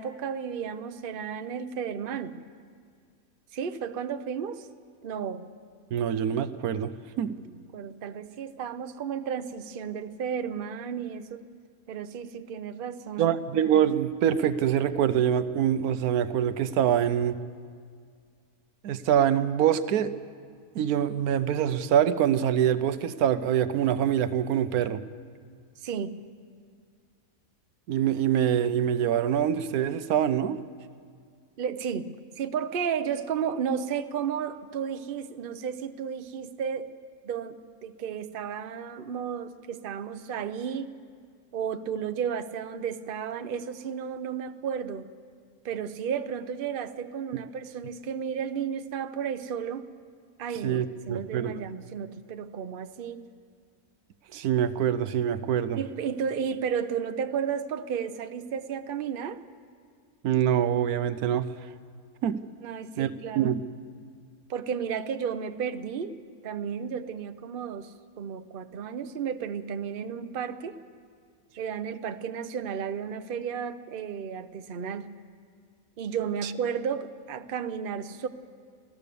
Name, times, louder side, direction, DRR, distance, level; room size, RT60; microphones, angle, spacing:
voice 1, 0.0-2.4 3.5-4.7 5.0-5.5 7.5-11.5 11.9-13.3 25.8-26.2 31.6-36.9 37.2-40.9 41.5-45.1 45.6-49.9 50.4-50.8 51.1-53.2 55.7-59.4 62.6-63.6 64.5-66.2 66.4-70.8 71.6-75.1 76.0-78.3, right 7 dB, 45° right, 9 dB, 0.8 m, -33 dB
voice 2, 5.9-6.9 7.2-7.3 13.2-17.4 18.8-20.1 20.7-25.0 27.9-30.6 47.3-47.4 50.6-51.5 54.3-55.8 60.2-61.5 62.2-62.4 63.0-63.1 63.3-63.6 76.4-76.5, right 9 dB, 85° right, 13 dB, 1.2 m, -25 dB
26.5 x 15.5 x 6.9 m, 2.1 s
omnidirectional pair, 1.5 m